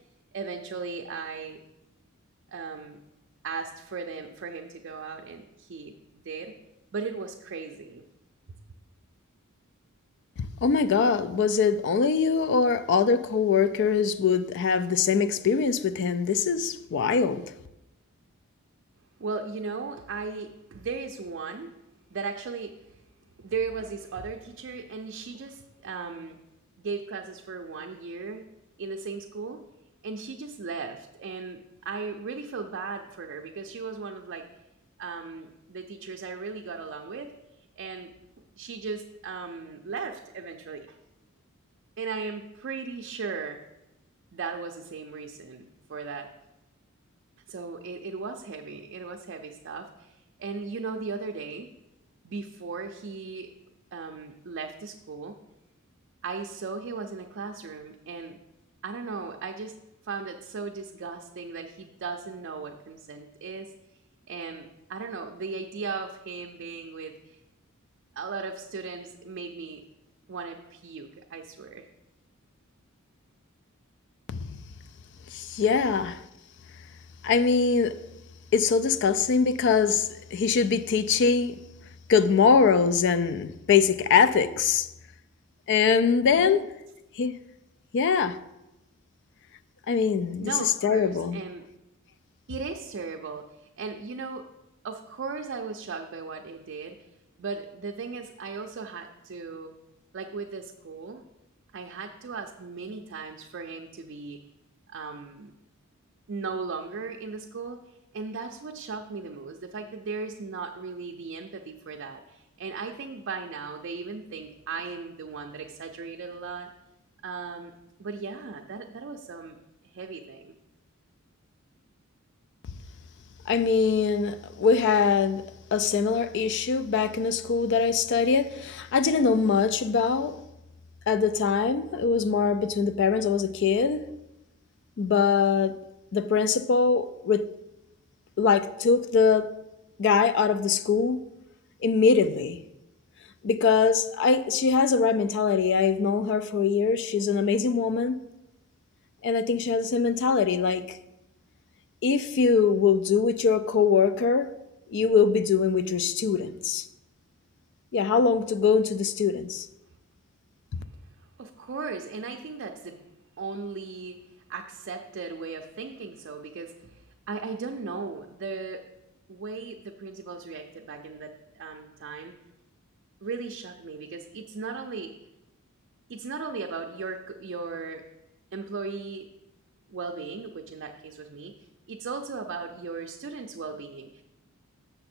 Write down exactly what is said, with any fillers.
eventually I um, asked for them for him to go out, and he did, but it was crazy. Oh my God, was it only you or other coworkers would have the same experience with him? This is wild. Well, you know, I there is one that actually there was this other teacher, and she just um, gave classes for one year in the same school, and she just left, and I really felt bad for her because she was one of like um, the teachers I really got along with, and she just um, left eventually, and I am pretty sure that was the same reason for that. So it, it was heavy. It was heavy stuff. And you know, the other day, before he um, left the school, I saw he was in a classroom, and I don't know, I just found it so disgusting that he doesn't know what consent is. And I don't know, the idea of him being with a lot of students made me want to puke, I swear. Yeah, I mean, it's so disgusting because he should be teaching good morals and basic ethics. And then he, yeah, I mean, this No, is of course. terrible. And it is terrible. And you know, of course, I was shocked by what it did. But the thing is, I also had to, like with the school, I had to ask many times for him to be um, no longer in the school. And that's what shocked me the most, the fact that there is not really the empathy for that. And I think by now they even think I am the one that exaggerated a lot. Um, but yeah, that, that was some heavy thing. I mean, we had a similar issue back in the school that I studied. I didn't know much about at the time. It was more between the parents. I was a kid, but the principal re- like took the guy out of the school immediately because I she has a right mentality. I've known her for years. She's an amazing woman, and I think she has the same mentality. Like if you will do with your coworker, you will be doing with your students. Yeah, how long to go into the students? Of course, and I think that's the only accepted way of thinking so because I, I don't know the way the principals reacted back in that um, time really shocked me because it's not only it's not only about your your employee well-being, which in that case was me. It's also about your students' well-being.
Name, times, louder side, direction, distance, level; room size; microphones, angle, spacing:
voice 1, 0.3-1.6 2.5-3.0 3.4-6.5 6.9-8.0 19.2-21.8 22.1-23.0 23.4-26.4 26.8-28.5 28.8-29.6 30.0-34.5 35.0-37.3 37.8-38.1 38.6-41.0 42.0-43.6 44.3-46.3 47.5-51.7 52.2-53.5 53.9-55.4 56.2-58.4 58.8-59.8 60.0-63.7 64.3-67.4 68.2-69.8 70.3-71.9 86.4-86.7 90.4-91.7 92.5-94.5 94.8-97.0 97.4-99.8 100.1-101.2 101.7-104.4 104.9-105.5 106.3-107.8 108.1-116.7 117.2-117.7 118.0-119.6 119.8-120.6 161.4-163.0 163.4-168.9 169.3-172.3 173.2-175.1 176.1-178.0 178.5-179.3 179.9-181.5 181.9-184.2, right 4 dB, 60° right, 0.5 m, -37 dB
voice 2, 10.4-17.4 74.3-74.5 75.3-76.2 77.2-78.0 78.5-81.6 82.1-84.9 85.7-86.6 87.2-87.4 87.9-88.4 89.9-91.4 123.5-125.4 125.7-130.4 131.1-134.1 135.0-135.8 136.1-137.5 138.4-139.5 140.0-141.2 141.8-142.6 143.4-148.2 149.2-151.0 152.0-154.5 154.9-156.9 157.9-159.7, left 5 dB, 55° left, 0.4 m, -23 dB
6.7 x 6.6 x 4.3 m
head